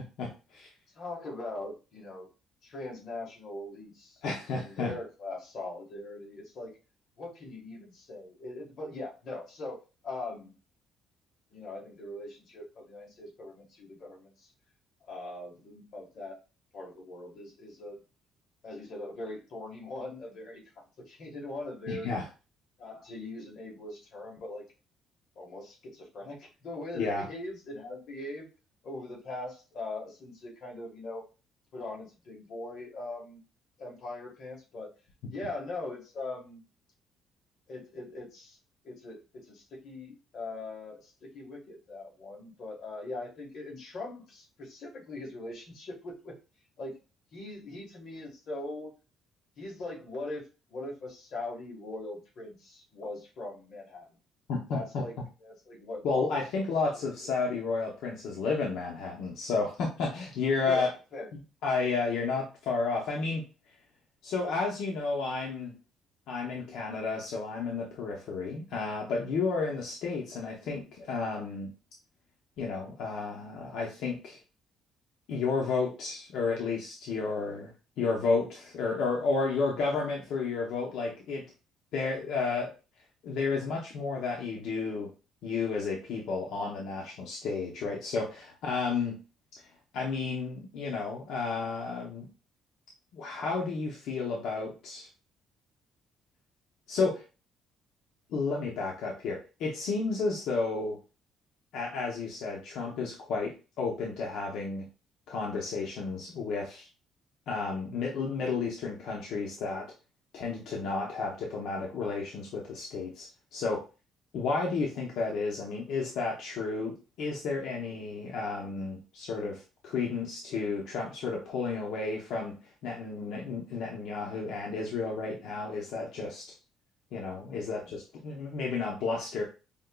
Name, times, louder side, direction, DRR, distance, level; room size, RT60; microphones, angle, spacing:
voice 1, 0.2-0.7 4.2-5.0 21.9-22.3 26.9-27.3 54.5-54.8 56.0-60.9 61.3-63.5 64.2-65.8 66.3-71.7 72.6-74.4 75.3-81.4 81.9-82.7 83.2-85.1 85.4-89.2 89.6-89.7 89.9-92.3 93.1-95.1 96.9-97.2 98.3-101.0 101.7-104.9 105.3-106.9 107.5-109.9 110.3-113.3 113.5-113.8 114.3-126.5 127.1-129.4, left 4 dB, 70° left, -1 dB, 0.8 m, -32 dB
voice 2, 0.9-2.3 2.6-4.2 4.6-6.7 7.2-10.5 11.5-14.5 15.1-16.4 16.7-18.0 18.6-20.6 21.1-22.2 22.8-24.7 25.3-28.5 28.8-31.2 31.7-33.4 33.8-34.9 35.3-36.6 37.7-38.6 38.8-46.4 46.8-47.0 47.3-48.9 49.6-54.1 54.7-55.1 55.4-56.6 57.0-57.5 60.7-61.3 127.5-127.9, left 2 dB, 50° left, -1 dB, 1.3 m, -41 dB
5.3 x 2.9 x 2.2 m, 0.32 s
cardioid pair, 165°, 0 cm